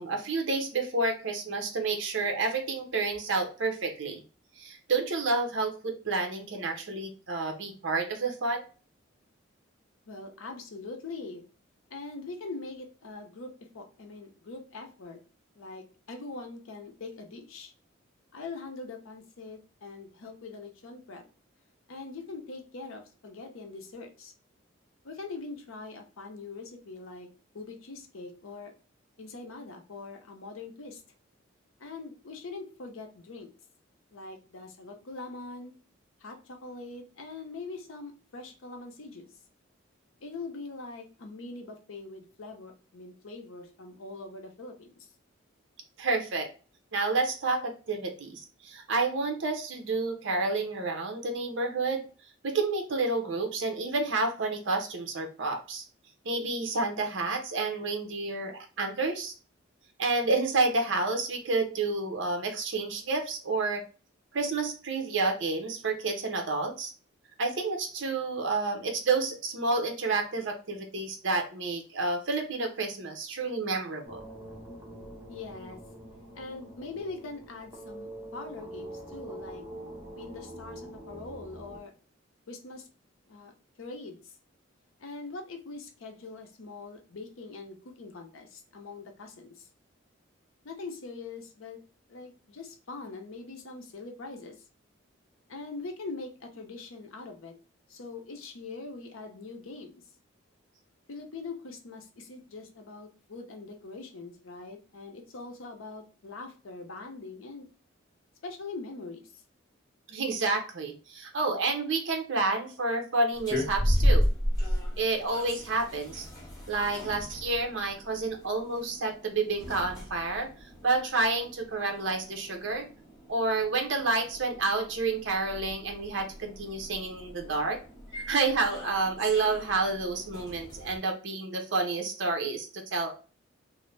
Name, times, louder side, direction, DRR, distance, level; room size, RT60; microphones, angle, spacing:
voice 1, 0.0-4.2 4.6-8.6 46.0-46.5 46.9-52.0 52.4-55.8 56.2-59.3 60.0-63.8 64.3-66.9 67.4-74.3 110.1-114.3 115.0-116.3 116.7-120.5 120.8-122.9 123.3-127.8 128.1-133.2, right 3 dB, 65° right, 4 dB, 0.6 m, -29 dB
voice 2, 10.1-11.4 11.9-15.2 15.5-17.7 18.3-21.2 21.9-24.3 25.0-27.3 27.5-28.7 29.2-31.0 31.8-33.5 34.1-35.8 36.2-39.2 40.2-45.1 75.3-75.8 76.3-79.6 80.2-81.9 82.5-82.9 83.3-83.5 83.8-84.4 85.0-89.7 90.6-91.8 92.1-94.6 95.5-97.5 97.9-99.9 101.1-107.7 108.4-109.4, left 3 dB, 85° left, 4 dB, 0.6 m, -42 dB
sound 1, 74.0-81.8, right 1 dB, 15° right, 0.5 m, -45 dB
sound 2, 113.3-131.0, equal, 20° left, 0.8 m, -34 dB
2.5 x 2.0 x 3.1 m, 0.35 s
head